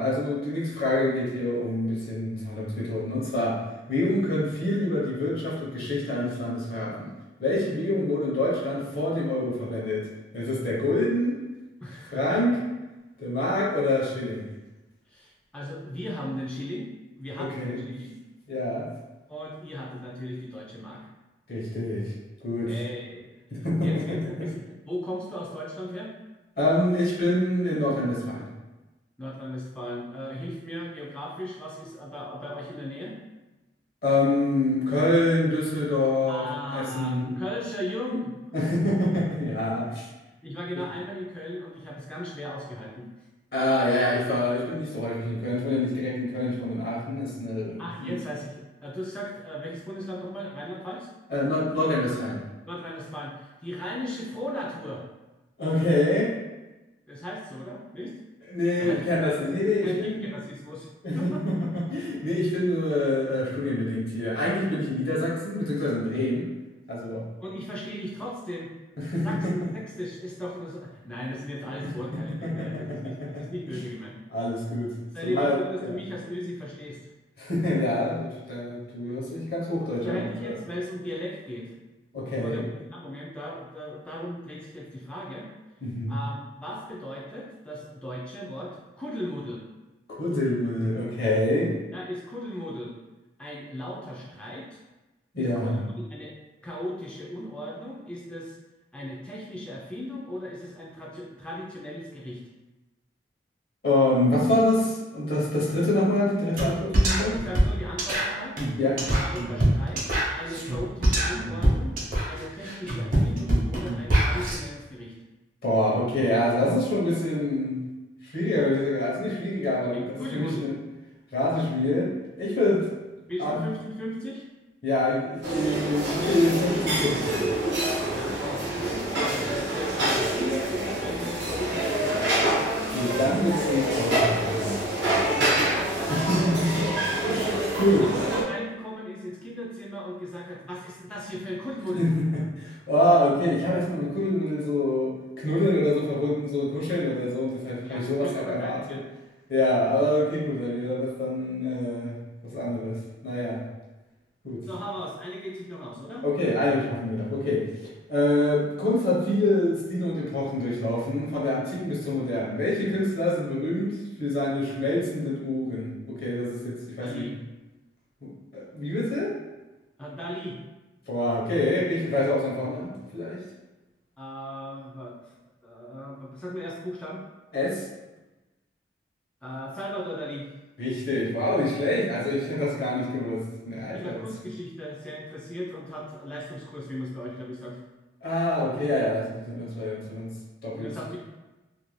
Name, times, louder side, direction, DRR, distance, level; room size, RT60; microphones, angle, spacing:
voice 1, 0.0-3.6 3.9-7.1 7.4-10.1 10.3-11.4 12.1-12.6 13.2-14.5 17.4-17.8 18.5-18.9 21.5-22.1 22.4-22.7 23.5-24.5 26.6-28.5 34.0-36.4 36.7-37.2 38.5-40.1 43.5-48.2 51.3-52.4 55.6-56.3 58.5-60.3 61.0-66.5 66.9-67.2 69.0-69.5 72.4-73.4 73.7-73.8 74.3-74.9 75.2-76.0 77.4-80.5 82.1-82.6 85.8-86.2 90.2-91.8 95.3-95.8 103.8-107.4 108.8-109.0 115.6-117.8 118.2-120.7 121.3-122.1 122.4-122.9 123.4-123.7 124.8-127.4 132.9-134.8 136.1-136.9 137.3-138.1 142.0-142.3 142.6-149.0 149.5-152.2 152.4-153.6 154.4-154.6 156.2-157.6 158.1-167.3 168.2-169.3 171.1-173.4 177.5-177.8 180.8-184.2 188.2-190.3 190.6-190.9, left 1 dB, 60° left, -5 dB, 0.7 m, -26 dB
voice 2, 11.8-12.6 15.1-16.9 17.2-18.2 19.3-21.1 22.7-23.3 23.8-26.1 29.2-33.1 36.3-38.7 40.4-43.1 47.8-48.6 48.8-51.1 52.7-55.0 57.1-58.1 58.8-59.5 59.8-60.9 61.1-61.7 67.4-68.7 69.2-69.6 70.0-74.2 75.1-77.0 79.8-81.7 82.4-85.5 86.1-89.6 91.9-92.9 93.4-94.8 95.4-96.3 96.6-98.6 98.9-102.4 107.3-108.6 109.0-111.9 112.2-115.1 119.9-120.7 123.3-124.4 128.1-132.4 135.4-136.4 137.9-142.1 147.9-149.0 154.7-156.3 167.0-167.4 170.0-170.6 174.2-175.4 175.6-177.2 179.4-180.5 183.9-187.8 190.7-191.2, equal, 5° left, -5 dB, 0.3 m, -36 dB
sound 1, 106.6-106.7 106.9-114.6, right 1 dB, 50° right, 0.7 m, -24 dB
sound 2, 125.4-138.4, right 1 dB, 85° right, 0.8 m, -26 dB
2.5 x 2.1 x 3.1 m, 1.1 s
head